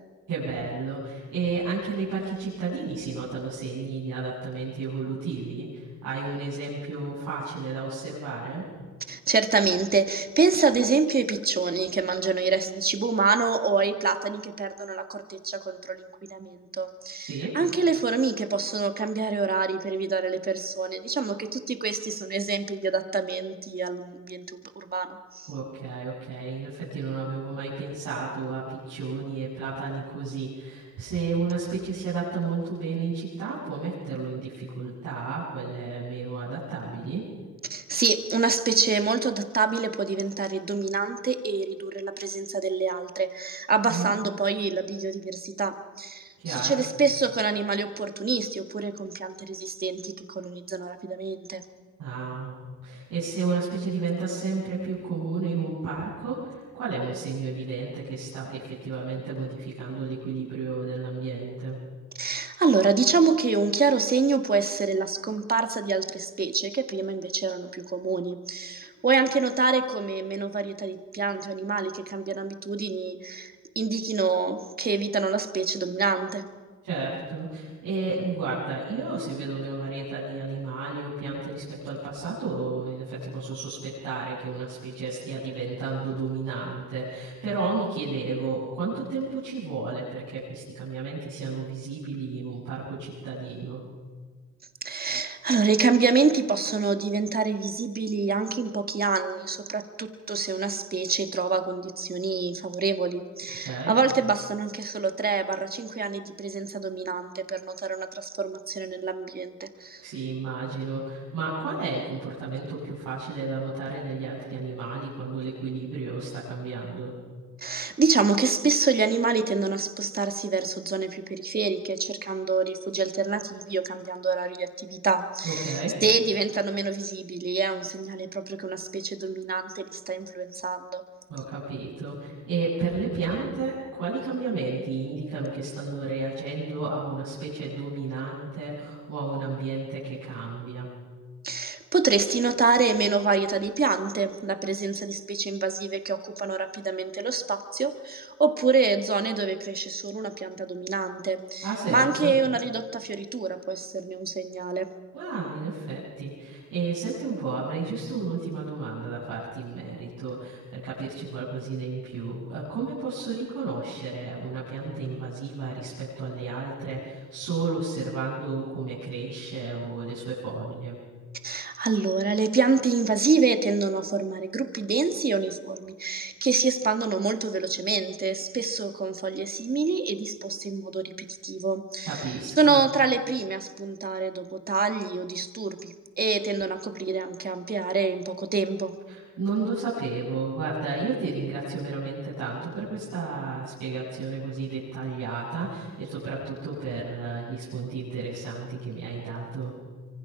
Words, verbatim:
Che bello. E anche nei parchi cittadini si notano segni di adattamenti evolutivi? Hai un esempio facile da osservare? Certamente, pensa ad esempio ai piccioni che mangiano i resti di cibo umano o ai platani che perdono la corteccia contro l'inquinamento. Sì? Anche le formiche possono cambiare orari per evitare le persone. Diciamo che tutti questi sono esempi di adattamenti all'ambiente ub- urbano. Okay, okay. In effetti non avevo mai pensato a piccioni e platani così. Se una specie si adatta molto bene in città, può metterlo in difficoltà quelle meno adattabili? Sì, una specie molto adattabile può diventare dominante e ridurre la presenza delle altre, abbassando Ah, poi la biodiversità. Succede chiaro. spesso con animali opportunisti oppure con piante resistenti che colonizzano rapidamente. Ah. E se una specie diventa sempre più comune in un parco, qual è un segno evidente che sta effettivamente modificando l'equilibrio dell'ambiente? Allora, diciamo che un chiaro segno può essere la scomparsa di altre specie che prima invece erano più comuni. Puoi anche notare come meno varietà di piante o animali che cambiano abitudini indichino che evitano la specie dominante. Certo, e guarda, io se vedo meno varietà di animali o piante rispetto al passato, in effetti posso sospettare che una specie stia diventando dominante, però mi chiedevo quanto tempo ci vuole perché questi cambiamenti siano visibili in un parco cittadino? Allora, i cambiamenti possono diventare visibili anche in pochi anni, soprattutto se una specie trova condizioni favorevoli. Ok? A volte bastano anche solo tre cinque anni di presenza dominante per notare una trasformazione nell'ambiente. Sì, immagino, ma qual è il comportamento più facile da notare negli altri animali quando l'equilibrio sta cambiando? Diciamo che spesso gli animali tendono a spostarsi verso zone più periferiche, cercando rifugi alternativi o cambiando orari di attività. Ok? Se diventano meno visibili, è un segnale proprio che una specie dominante li sta influenzando. Ho capito. E per le piante, quali cambiamenti indicano che stanno reagendo a una specie dominante o a un ambiente che cambia? Potresti notare meno varietà di piante, la presenza di specie invasive che occupano rapidamente lo spazio, oppure zone dove cresce solo una pianta dominante, Ha ma senso? anche una ridotta fioritura può esserne un segnale. Ah, in effetti. E senti un po', avrei giusto un'ultima domanda da farti in merito, per capirci qualcosina in più. Eh, Come posso riconoscere una pianta invasiva rispetto alle altre solo osservando come cresce o le sue foglie? Allora, le piante invasive tendono a formare gruppi densi e uniformi, che si espandono molto velocemente, spesso con foglie simili e disposte in modo ripetitivo. Capisco. Sono tra le prime a spuntare dopo tagli o disturbi e tendono a coprire anche ampie aree in poco tempo. Non lo sapevo. Guarda, io ti ringrazio veramente tanto per questa spiegazione così dettagliata e soprattutto per eh, gli spunti interessanti che mi hai dato.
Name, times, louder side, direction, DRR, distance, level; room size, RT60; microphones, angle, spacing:
voice 1, 0.3-8.6 17.3-17.5 25.5-37.2 43.9-44.1 46.4-46.8 52.0-52.5 52.8-61.8 76.8-93.8 103.6-103.9 110.0-117.1 125.4-126.0 131.3-140.9 151.6-152.3 155.1-171.0 182.0-182.7 189.1-199.7, right 4 dB, 80° right, -9 dB, 7.7 m, -32 dB
voice 2, 9.1-25.5 37.7-51.6 62.2-76.4 94.8-110.0 117.6-131.0 141.4-154.9 171.4-188.9, right 4 dB, 30° right, 8 dB, 1.8 m, -26 dB
25.5 x 24.5 x 6.0 m, 1.5 s
cardioid pair, 90°, 30 cm